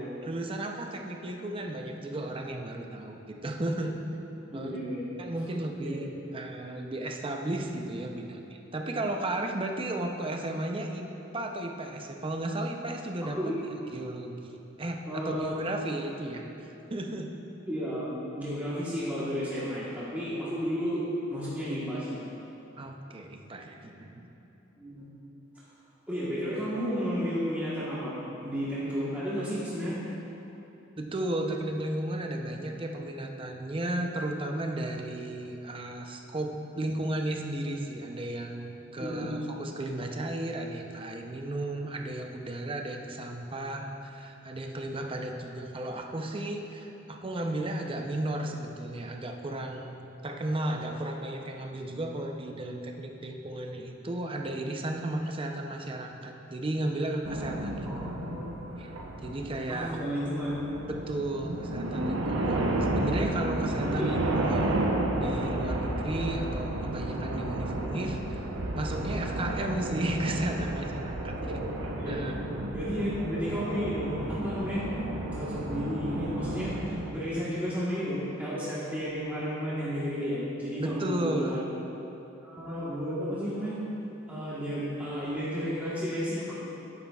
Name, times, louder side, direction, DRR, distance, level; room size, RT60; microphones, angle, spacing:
voice 1, 0.2-4.0 4.5-4.8 5.2-6.1 6.3-11.1 11.3-13.4 13.9-16.5 16.9-17.3 22.8-24.3 31.0-58.1 58.8-58.9 59.2-60.0 60.8-64.9 65.2-71.4 72.1-72.3 80.8-81.6, right 1 dB, 25° right, 3 dB, 0.6 m, -34 dB
voice 2, 4.5-5.1 5.4-5.5 5.8-6.0 13.2-13.6 15.0-15.6 17.7-21.0 21.3-22.2 24.8-25.1 25.5-25.6 26.1-28.2 28.4-30.0 39.0-39.3 57.8-58.5 59.7-60.6 63.8-64.2 71.3-71.7 72.0-72.2 72.7-74.8 75.2-81.6 82.0-82.1 82.4-83.8 84.3-86.5, equal, 10° right, -10 dB, 1.3 m, -32 dB
sound 1, 57.2-77.1, right 1 dB, 90° right, 0.8 m, -32 dB
11.0 x 9.6 x 2.4 m, 3.0 s
head